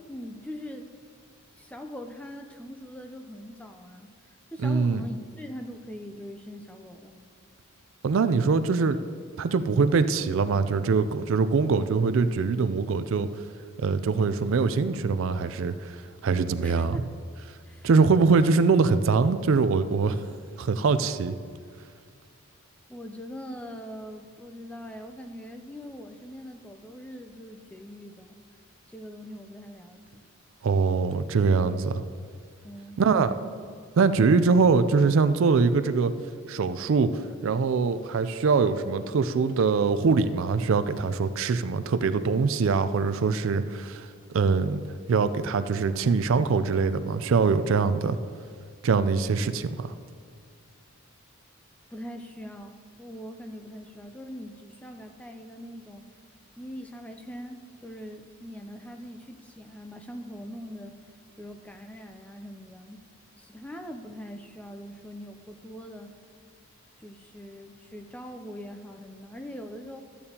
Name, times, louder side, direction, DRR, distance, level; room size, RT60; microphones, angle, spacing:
voice 1, 0.1-0.9 1.6-4.1 4.5-7.2 16.6-17.1 17.7-17.9 22.9-28.4 28.9-30.2 32.6-33.4 51.9-52.7 53.0-56.0 56.6-61.0 61.4-63.1 63.4-66.1 67.0-70.0, equal, 5° left, 5 dB, 0.4 m, -42 dB
voice 2, 4.6-5.0 8.0-9.0 9.4-13.3 13.8-16.0 16.2-17.0 17.8-20.2 20.6-21.4 30.6-32.0 33.0-33.3 34.0-44.1 44.3-44.8 45.1-48.2 48.8-49.9, right 4 dB, 60° right, 12 dB, 0.4 m, -23 dB
12.5 x 8.6 x 2.8 m, 2.2 s
head